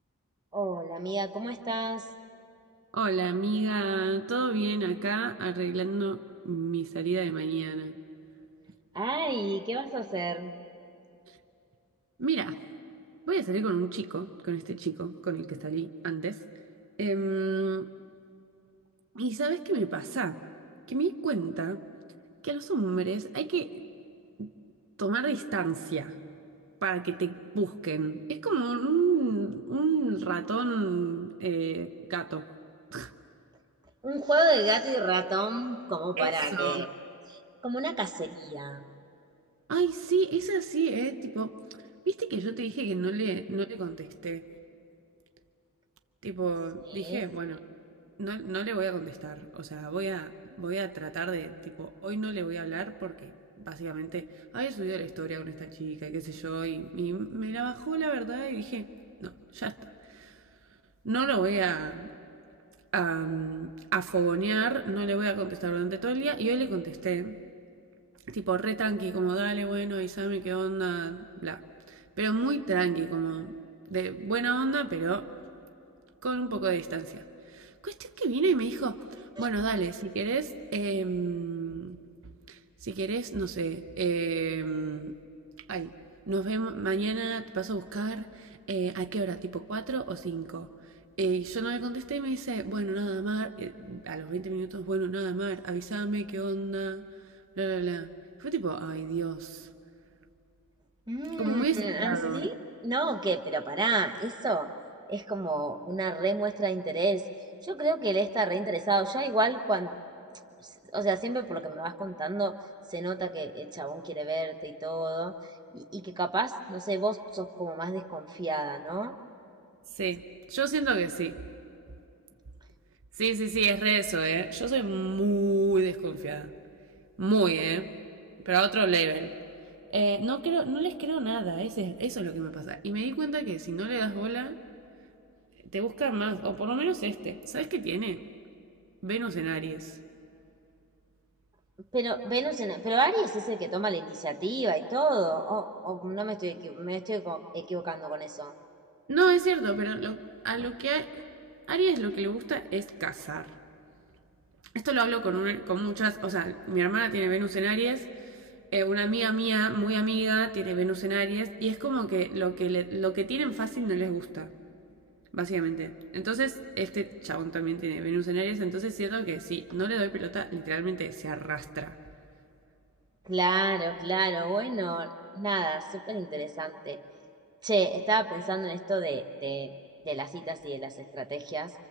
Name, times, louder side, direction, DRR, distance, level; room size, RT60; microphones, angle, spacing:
voice 1, 0.5-2.0 8.9-10.5 34.0-36.9 37.3-38.8 46.9-47.2 79.4-79.5 101.1-102.5 102.8-104.7 105.1-107.2 107.6-109.9 110.9-112.6 112.9-115.3 115.7-119.1 141.9-148.5 173.2-175.1 175.4-177.0 177.6-179.7 180.0-181.7, right 2 dB, 20° right, 6 dB, 1.1 m, -30 dB
voice 2, 2.9-6.2 6.4-7.9 12.2-12.6 13.3-16.4 17.0-17.9 19.1-20.4 20.9-21.8 22.4-23.7 24.4-24.5 25.0-26.1 26.8-32.4 32.9-33.1 36.2-36.8 39.7-41.5 42.1-44.4 46.2-47.6 48.2-54.3 54.5-58.9 59.2-59.8 60.2-60.3 61.0-62.1 62.9-67.4 68.3-71.6 71.9-73.5 73.9-75.3 76.2-77.2 77.6-79.0 79.4-82.0 82.5-85.1 85.7-85.9 86.3-90.7 91.2-97.0 97.6-98.1 98.4-99.7 101.4-102.5 120.0-120.2 120.5-121.4 123.2-126.5 127.2-127.9 128.5-129.3 129.9-134.6 135.7-138.2 139.0-139.9 149.1-150.2 150.4-151.2 151.7-153.5 154.7-158.0 158.7-164.5 165.3-171.9, right 4 dB, 60° right, 8 dB, 0.8 m, -30 dB
30.0 x 26.0 x 7.5 m, 2.6 s
head